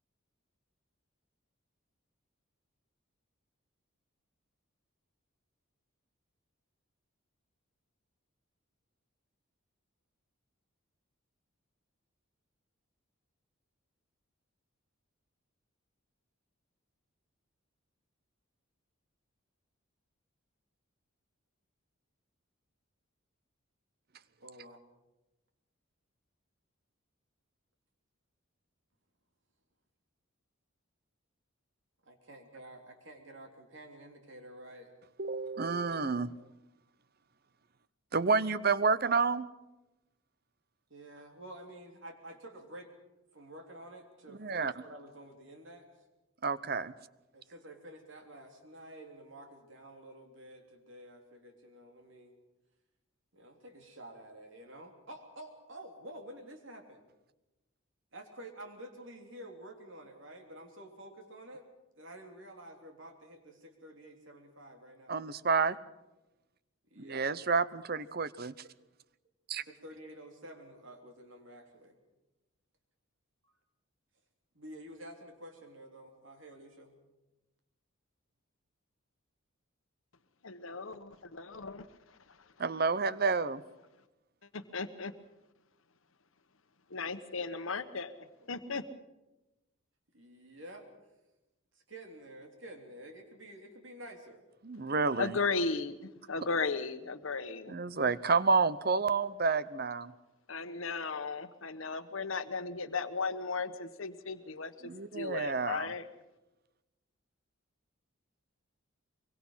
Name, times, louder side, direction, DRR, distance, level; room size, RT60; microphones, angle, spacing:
voice 1, 24.4-24.8 32.0-34.9 40.9-42.9 43.3-46.0 47.3-52.3 53.3-57.0 58.1-61.6 61.9-65.2 66.9-67.3 69.6-71.9 73.4-73.5 74.5-76.9 88.2-88.6 90.1-90.9 91.7-94.4, right 1 dB, 65° right, 4 dB, 3.4 m, -50 dB
voice 2, 35.2-36.3 38.1-39.5 44.4-44.7 46.4-46.9 65.1-65.8 67.0-68.5 69.5-69.6 82.6-83.6 94.6-95.4 97.7-100.1 104.8-105.9, right 4 dB, 45° right, 16 dB, 0.8 m, -29 dB
voice 3, 80.4-81.9 82.3-82.4 84.5-85.1 86.9-88.2 88.5-88.8 95.2-96.0 96.3-97.8 100.5-106.1, left 4 dB, 75° left, 10 dB, 1.2 m, -36 dB
23.5 x 23.5 x 5.7 m, 0.98 s
head